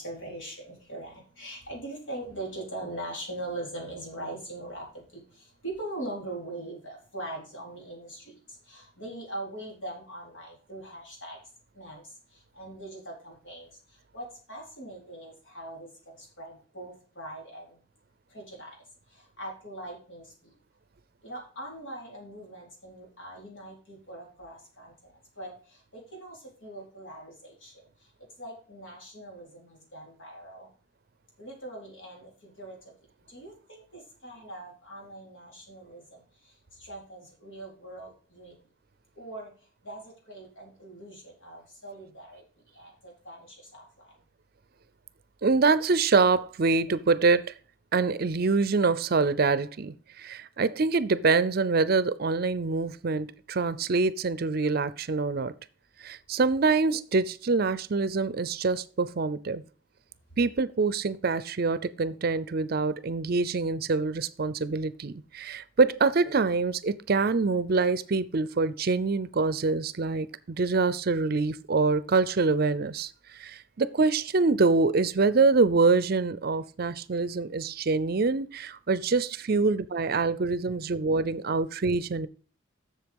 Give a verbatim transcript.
observation, correct? I do think digital nationalism is rising rapidly. People no longer wave flags only in the streets. They uh, wave them online through hashtags, memes, and digital campaigns. What's fascinating is how this can spread both pride and prejudice at lightning speed. You know, online uh, movements can uh, unite people across continents, but they can also fuel polarization. It's like nationalism has gone viral, literally and figuratively. Do you think this kind of online nationalism strengthens real world unity? Or does it create an illusion of solidarity and that vanishes offline? That's a sharp way to put it, an illusion of solidarity. I think it depends on whether the online movement translates into real action or not. Sometimes digital nationalism is just performative. People posting patriotic content without engaging in civil responsibility. But other times, it can mobilize people for genuine causes like disaster relief or cultural awareness. The question, though, is whether the version of nationalism is genuine or just fueled by algorithms rewarding outrage and.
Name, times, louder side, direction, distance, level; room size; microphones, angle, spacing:
voice 1, 0.0-4.8 5.1-5.2 5.6-8.2 8.7-11.4 11.8-12.0 12.6-13.7 14.1-15.9 16.4-17.6 18.3-18.7 19.4-20.2 21.2-24.9 25.4-25.5 25.9-26.4 26.6-27.7 28.4-30.7 31.4-32.8 33.3-36.2 36.9-38.5 39.2-39.5 39.8-42.4 42.7-43.8 79.5-79.7, right 1 dB, 80° left, 4.1 m, -41 dB
voice 2, 45.4-47.5 47.9-55.5 56.0-59.6 60.4-82.3, right 4 dB, 50° right, 0.5 m, -25 dB
7.7 x 6.9 x 5.3 m
head